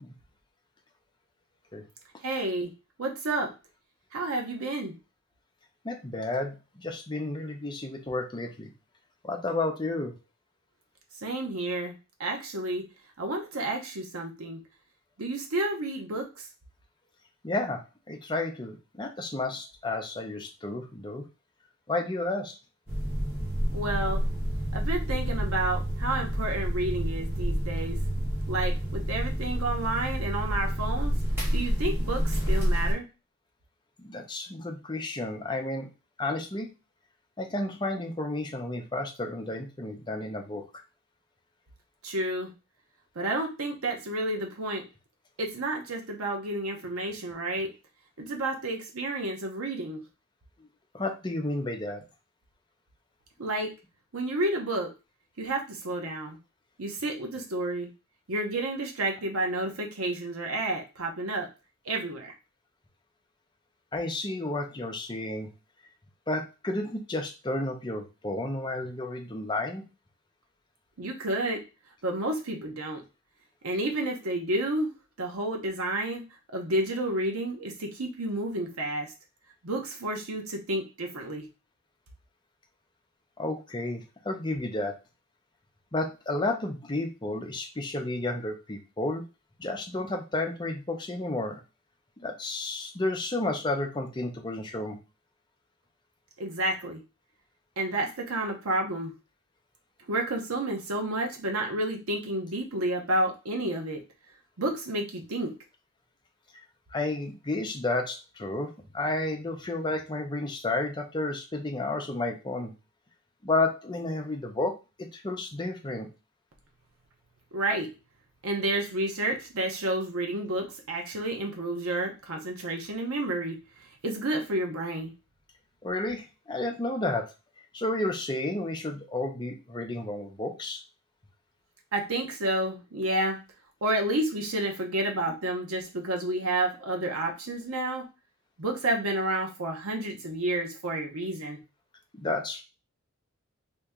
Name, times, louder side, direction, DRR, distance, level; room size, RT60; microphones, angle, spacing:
voice 1, 2.2-2.7 3.0-3.5 4.1-5.0 11.2-11.9 12.2-12.8 13.2-14.6 15.2-16.5 23.7-24.2 24.7-28.0 28.5-31.1 31.5-33.1 42.0-42.5 43.2-44.8 45.4-47.7 48.2-50.0 53.4-53.7 54.1-54.9 55.4-56.4 56.8-57.9 58.3-61.5 61.9-62.3 71.0-71.6 72.0-73.0 73.6-74.9 75.2-76.2 76.5-79.1 79.6-81.5 96.4-97.0 97.8-99.1 100.1-104.0 104.6-105.5 117.5-117.9 118.4-123.6 124.0-125.1 131.9-133.4 133.8-138.0 138.6-141.6, right 1 dB, 85° right, 2 dB, 0.9 m, -30 dB
voice 2, 5.8-8.7 9.2-10.2 17.4-21.3 21.9-22.6 34.0-35.9 36.2-36.7 37.4-40.6 50.9-52.0 63.9-65.5 66.3-69.8 83.4-84.9 85.9-89.2 89.6-91.6 92.2-95.0 106.9-112.7 113.4-114.7 115.1-116.1 125.8-127.3 127.7-130.8 142.1-142.6, left 2 dB, 20° left, 3 dB, 0.6 m, -31 dB
sound 1, 22.9-32.9, equal, 10° right, 1.3 m, -28 dB
2.9 x 2.8 x 3.5 m, 0.28 s
head